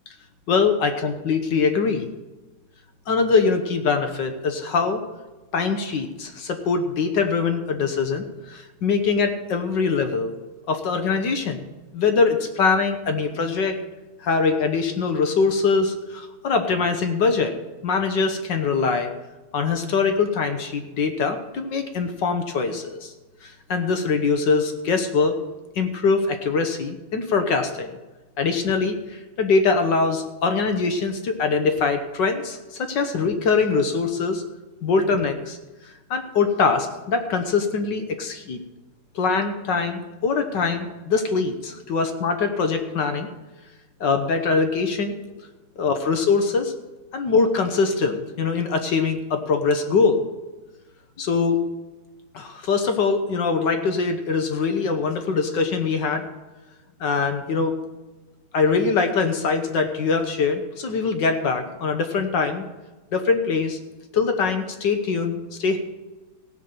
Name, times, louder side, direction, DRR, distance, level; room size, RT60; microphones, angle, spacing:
voice 1, 0.5-2.1 3.1-5.0 5.5-10.3 10.7-11.6 11.9-13.8 14.2-17.5 17.8-19.1 19.5-23.1 23.4-25.4 25.8-27.9 28.4-34.4 34.8-35.6 35.8-38.6 39.1-43.3 44.0-45.2 45.8-46.7 47.1-50.2 51.2-51.6 52.3-56.3 57.0-57.7 58.5-62.6 63.1-63.8 64.1-65.8, left 4 dB, 60° left, 7 dB, 1.5 m, -23 dB
16.0 x 5.9 x 7.7 m, 1.2 s
omnidirectional pair, 2.3 m